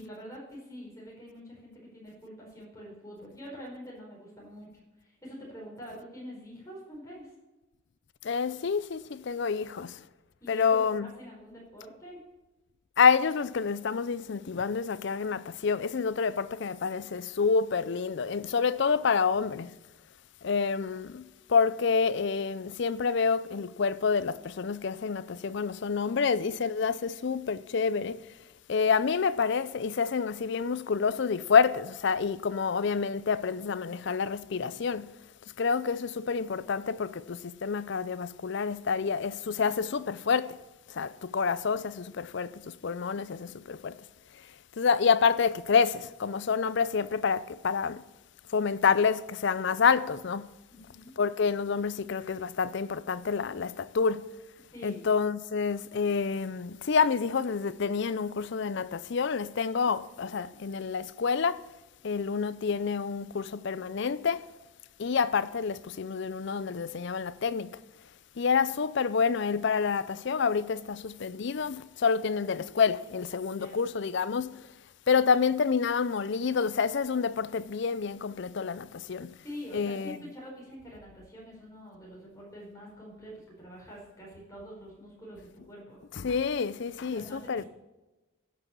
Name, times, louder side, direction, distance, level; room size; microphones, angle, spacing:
voice 1, 0.0-7.3 10.4-12.2 50.7-51.1 54.7-55.0 73.5-73.8 79.4-86.0 87.0-87.7, equal, 15° left, 4.6 m, -46 dB
voice 2, 8.2-10.0 10.5-11.1 13.0-19.8 20.4-28.2 28.7-35.1 35.6-40.6 40.9-44.0 44.8-48.0 48.5-50.5 51.2-54.2 54.8-61.6 62.0-64.5 65.0-67.8 68.4-74.6 75.1-79.4 79.7-80.2 86.1-87.6, left 5 dB, 55° left, 0.5 m, -28 dB
11.5 x 6.1 x 7.0 m
head